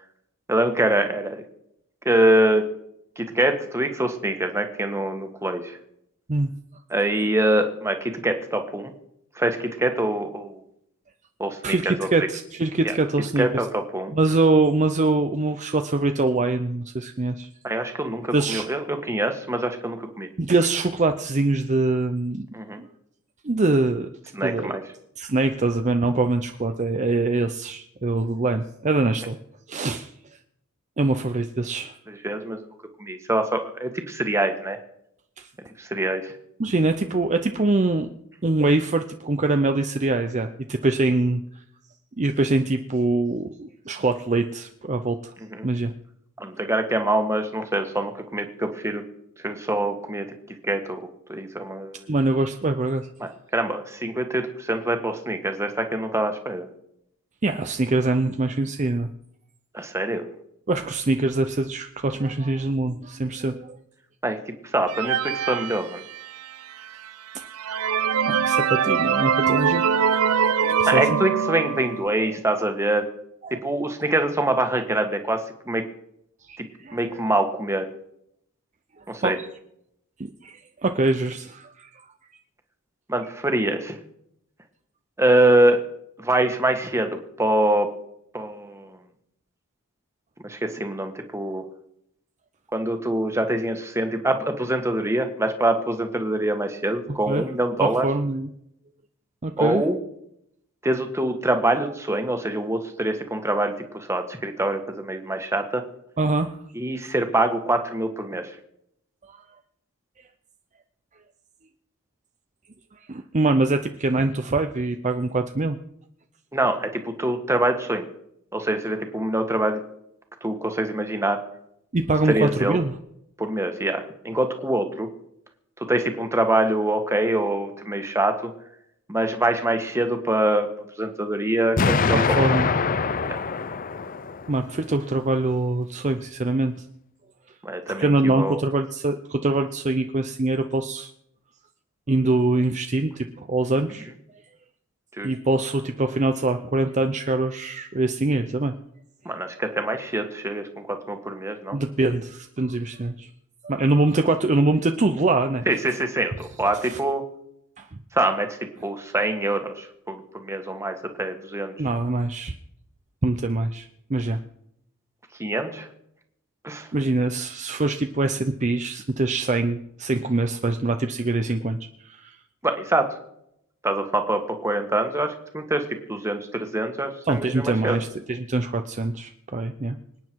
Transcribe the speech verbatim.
Eu lembro que era, era que, Kit Kat, Twix ou Snickers, né? Que tinha no, no colégio. Hum. Aí, uh, mas Kit Kat top um. Fez Kit Kat ou, ou, ou Snickers? Fiz Kit Kat, fiz Kit Kat ou Snickers. É o top um. Mas, o, mas o, o meu chocolate favorito é o Lion, não sei se conheces. Ah, eu acho que eu nunca Desses... comi. Eu, eu conheço, mas acho que eu nunca comi. Desses chocolatezinhos de... Uhum. De... Snake de, mais. De Snake, estás a ver? Não provavelmente chocolate, é, é, é esses. É o Lion. É da Nestlé. É o meu favorito desses. Às vezes, mas nunca comi. Sei lá, só... É tipo cereais, né? É tipo cereais. Imagina, é tipo, é tipo um, um wafer tipo, com caramelo e cereais, yeah. E depois tem e depois tem tipo chocolate de leite à volta. Uhum. Mas, yeah. Não tem cara que é mau, mas não sei, só nunca comi porque eu prefiro, prefiro só comer tipo Kit Kat ou isso. Mas... Mano, eu gosto, vai por acaso. Caramba, cinquenta e oito por cento vai para os Snickers, esta aqui eu não estava à espera. Yeah, o Snickers é muito mais conhecido. A sério? Eu acho que o Snickers deve ser dos chocolates mais conhecidos do mundo, cem por cento. Ai, tipo, sabe, para mim foi que se foi melhor, mano. Ah, isso é para ti, não é para toda a gente. Ah, é que Twix vem, vem dois, estás a ver? Tipo, o Snickers é só uma barra grande, é quase tipo, meio, tipo, meio que mal comer. Não sei. Oh. Ok, justo. Mano, preferias? Uh, vais mais cedo para o... Para o... Mas esqueci-me o nome, tipo... Quando tu já tens dinheiro suficiente, tipo, a aposentadoria, vais para a aposentadoria mais cedo, okay. Com um milhão de dólares. Okay. Ou tens o teu trabalho de sonho, ou seja, o outro teria ser com um trabalho tipo só de escritório, coisa meio mais chata, uh-huh. E ser pago quatro mil por mês. Mano, mas é tipo que é nine to five e pagam quatro mil? Não, é tipo o teu trabalho de sonho. Ou seja, seria tipo o melhor trabalho que tu consegues imaginar. E pagam quatro mil? Por mês, yeah. Enquanto que o outro, tu tens tipo um trabalho ok ou tipo, meio chato, mas vais mais cedo para a aposentadoria. Mano, prefiro o trabalho de sonho, sinceramente. Mas, porque não, não, com o trabalho de, com o trabalho de sonho e com esse dinheiro eu posso indo investindo, tipo, aos anos. Justo. E posso, tipo, ao final de, sei lá, quarenta anos chegar aos, a esse dinheiro também. Mano, acho que até mais cedo chegas com quatro mil por mês, não? Depende, depende dos investimentos. Eu não vou meter, quatro, eu não vou meter tudo lá, né? Sim, sim, sim, sim. Lá, tipo, sabe, metes tipo cem euros por, por mês ou mais, até duzentos. Não, mais. Vou meter mais, mas já. quinhentos? Imagina, se, se fores tipo S and P, se meteres cem, sem começo, vais demorar tipo cinquenta e cinco anos. Bem, exato. Estás a falar para, para quarenta anos, eu acho que se meteres tipo duzentos, trezentos, acho que... Não, tens de meter mais, tens de meter uns quatrocentos, pai, yeah.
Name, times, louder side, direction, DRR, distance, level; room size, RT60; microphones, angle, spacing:
voice 1, 0.5-1.4 2.0-2.7 3.2-5.8 6.9-8.9 9.3-10.6 11.4-12.1 12.8-12.9 13.4-14.1 17.6-20.3 22.5-22.8 24.3-24.8 32.1-32.6 33.0-34.8 35.8-36.3 45.5-45.7 46.4-49.0 49.4-50.3 50.6-52.0 53.2-56.7 59.7-60.2 64.2-64.4 64.7-66.0 70.8-73.1 73.6-75.8 76.9-77.9 79.1-79.4 83.1-84.0 85.2-85.8 86.2-87.9 88.3-89.0 90.4-91.6 92.7-98.0 99.6-100.0 100.8-105.8 106.7-108.5 116.5-118.1 118.5-119.8 120.4-121.4 122.3-122.8 123.4-125.1 125.9-128.5 129.1-130.7 131.0-132.4 133.3-133.4 137.6-138.6 145.2-145.3 149.2-151.8 155.7-157.2 158.1-158.6 158.8-161.7 165.4-165.9 166.6-166.9 172.6-173.0 173.8-175.8 176.1-178.0, right 1 dB, 10° right, 6 dB, 1.5 m, -24 dB
voice 2, 11.6-13.7 14.1-17.5 18.3-18.7 20.4-22.5 22.8-22.9 23.4-24.1 24.4-24.7 25.2-29.4 29.7-30.1 31.0-32.0 35.4-35.5 36.6-38.1 38.4-41.4 42.2-45.3 45.6-45.9 52.1-53.1 57.4-59.1 60.7-63.8 67.3-67.5 68.3-70.0 70.3-71.2 73.4-73.6 76.4-77.0 79.2-79.5 80.2-82.0 97.3-97.4 97.8-98.5 99.4-99.8 106.2-106.6 109.3-109.4 113.1-115.8 121.9-122.9 132.1-132.7 134.5-136.8 137.9-141.1 142.1-144.1 145.2-148.7 151.7-153.3 153.6-155.6 156.7-157.0 157.8-158.0 161.8-162.6 163.2-164.4 166.9-172.4 177.2-180.0, right 2 dB, 35° right, 7 dB, 0.6 m, -24 dB
sound 1, 64.9-66.5 67.1-67.2 67.5-72.1, right 7 dB, 85° right, 0.6 m, -23 dB
Explosion, 131.8-134.8, left 5 dB, 40° left, 0.5 m, -23 dB
25.5 x 9.5 x 4.6 m, 0.77 s
head